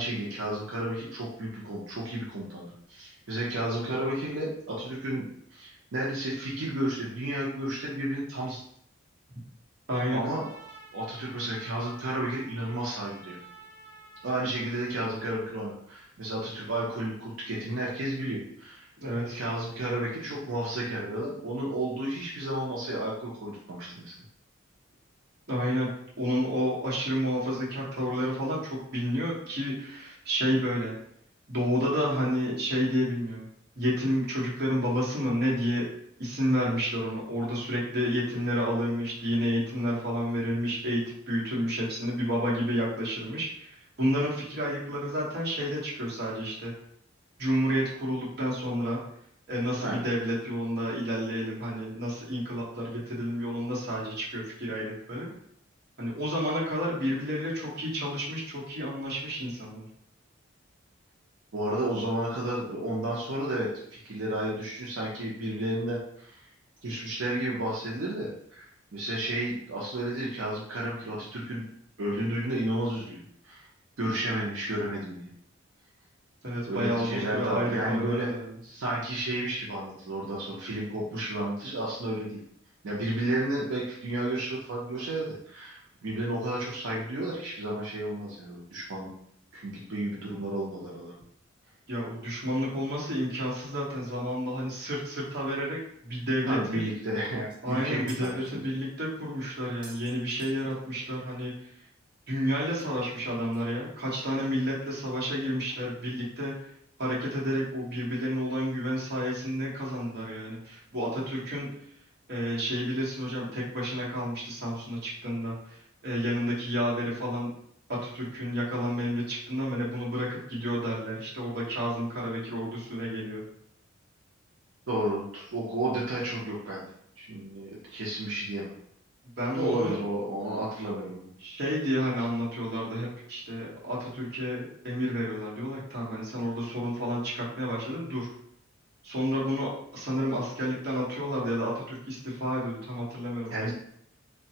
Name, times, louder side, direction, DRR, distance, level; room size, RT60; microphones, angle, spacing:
voice 1, 0.0-5.2 5.5-8.6 10.1-10.5 10.9-13.4 14.2-18.9 19.3-24.1 49.8-50.0 61.5-66.4 66.8-68.7 68.9-71.6 72.0-73.7 74.0-75.3 76.6-78.3 78.6-82.4 82.8-89.1 89.5-91.1 96.5-98.6 124.9-126.9 127.2-128.7 129.5-131.3 143.5-143.7, right 1 dB, 80° right, -5 dB, 0.6 m, -32 dB
voice 2, 9.9-10.2 19.0-19.4 25.5-25.9 26.2-30.9 31.5-33.5 33.8-35.9 36.2-46.7 47.4-49.0 49.5-55.3 56.0-59.9 76.4-78.6 91.9-96.8 97.6-101.5 102.3-106.6 107.0-111.7 112.3-117.5 117.9-123.4 129.4-130.0 131.4-138.3 139.0-143.7, equal, 55° right, -5 dB, 0.9 m, -30 dB
Trumpet, 10.1-15.4, right 3 dB, 15° left, 1.2 m, -50 dB
sound 1, 97.5-98.5 99.1-99.2 99.6-101.2 101.5-101.6 101.8-101.9 102.8-102.9 103.5-103.6 104.2-104.3, right 2 dB, 25° right, 0.9 m, -51 dB
3.1 x 2.2 x 2.7 m, 0.69 s
head